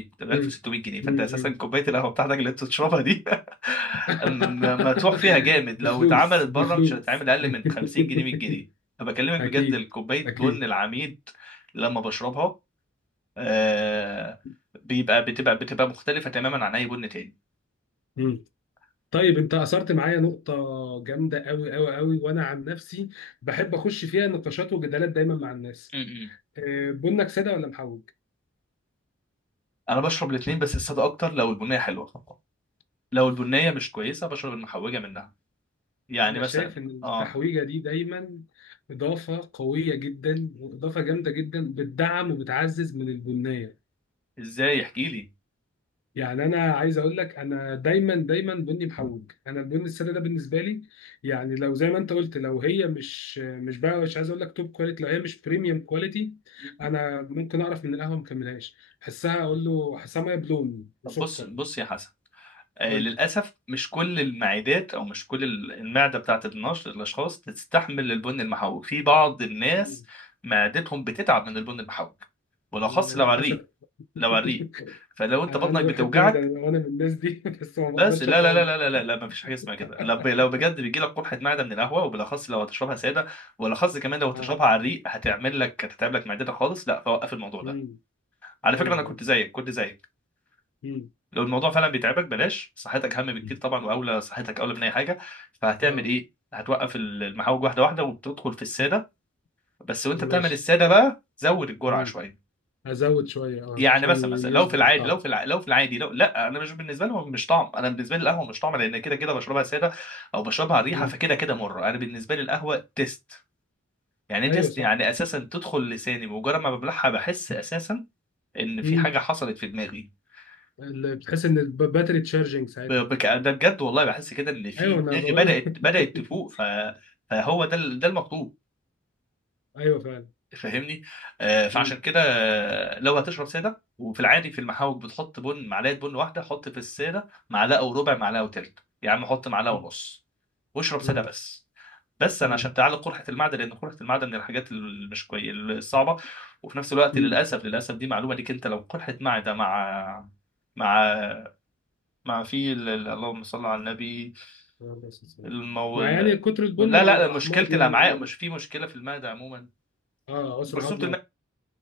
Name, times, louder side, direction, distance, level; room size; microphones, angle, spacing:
voice 1, 0.0-3.4 3.6-8.6 9.0-11.1 11.4-12.5 13.4-14.3 14.9-17.3 25.9-26.3 29.9-32.0 33.1-35.3 36.1-36.7 37.0-37.3 44.4-45.3 61.2-62.0 62.8-63.4 63.7-67.4 67.7-72.1 72.7-73.6 74.2-74.6 75.2-76.3 78.0-87.7 88.4-89.9 91.3-96.2 96.5-99.0 99.9-101.1 101.4-102.3 103.8-113.1 114.3-118.0 118.5-120.1 120.5-120.6 122.9-126.1 126.3-126.9 127.3-128.5 130.5-133.7 134.0-137.2 137.5-138.7 139.0-140.2 140.7-141.6 142.2-150.3 150.8-151.5 152.3-154.5 155.4-156.3 156.8-159.7 160.7-161.2, left 1 dB, 5° left, 1.0 m, -25 dB
voice 2, 1.0-1.5 4.1-5.6 5.8-6.2 6.6-7.0 7.4-8.6 9.4-9.8 10.2-10.6 14.5-14.6 18.2-18.4 19.1-25.9 26.2-28.0 36.2-43.7 46.2-58.7 59.0-61.5 62.9-63.1 69.8-70.0 72.9-73.4 74.3-74.9 75.5-78.6 79.6-80.1 84.3-84.5 87.6-88.0 88.7-89.1 90.8-91.1 93.4-93.5 93.9-94.0 95.9-96.0 100.1-100.6 101.9-102.1 102.8-104.7 105.0-105.2 110.9-111.1 114.5-114.9 118.8-119.2 120.8-122.9 124.8-126.2 129.7-130.3 131.7-131.9 139.7-139.8 141.0-141.3 142.5-142.6 147.1-147.3 154.8-155.5 155.9-158.2 160.3-161.2, left 6 dB, 65° left, 0.3 m, -27 dB
3.2 x 3.1 x 4.3 m
head